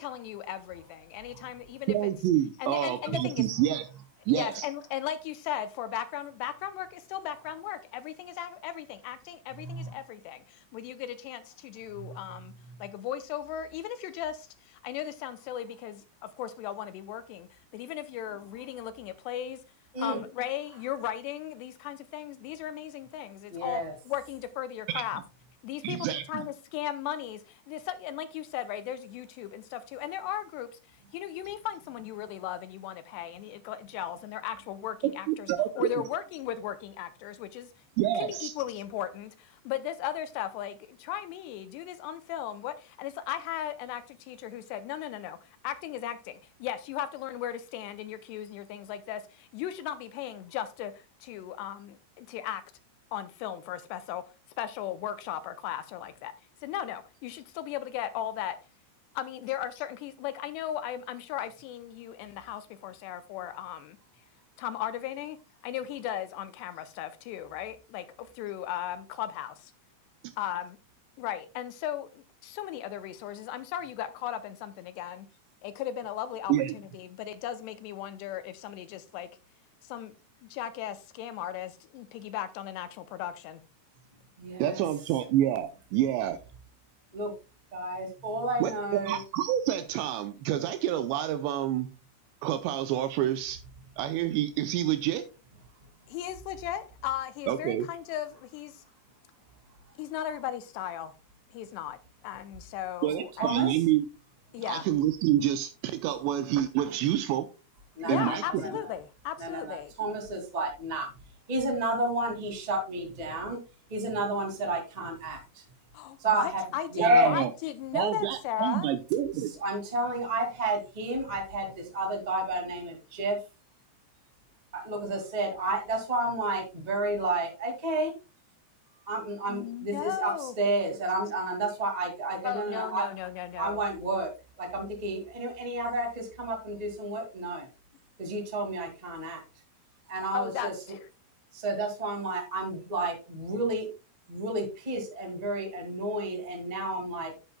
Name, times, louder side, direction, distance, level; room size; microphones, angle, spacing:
voice 1, 0.0-2.1 2.6-3.5 4.3-12.5 12.8-19.6 20.0-25.2 25.6-30.7 31.1-37.7 38.1-52.6 53.1-54.2 54.6-56.3 56.6-58.6 59.2-64.0 64.6-65.4 65.6-69.7 70.4-70.8 71.2-75.3 75.6-79.3 79.8-80.1 80.4-83.6 96.1-98.8 100.0-101.1 101.5-102.0 102.2-103.5 104.5-104.9 108.0-110.1 115.9-118.9 129.5-130.6 132.4-133.8 140.3-141.1, left 11 dB, 85° left, 2.6 m, -36 dB
voice 2, 1.9-4.7 24.9-25.0 25.8-26.4 35.0-35.9 38.0-38.5 70.2-70.3 76.5-76.7 84.6-86.4 88.6-91.9 92.4-93.6 94.0-95.2 97.5-97.9 103.0-104.1 104.7-107.5 108.1-108.6 117.0-117.5 117.9-119.5, right 12 dB, 85° right, 2.8 m, -28 dB
voice 3, 23.5-23.9 84.4-84.8 87.1-87.3 87.7-89.2 103.4-103.7 107.9-108.7 109.4-111.1 111.5-113.6 113.9-115.6 116.2-116.6 116.9-117.4 119.6-123.4 124.7-128.1 129.1-130.3 130.6-133.1 133.6-134.3 134.6-137.7 138.2-139.4 140.1-140.7 141.5-143.8 144.3-147.3, right 1 dB, 30° right, 0.7 m, -30 dB
10.5 x 8.9 x 2.2 m
omnidirectional pair, 5.0 m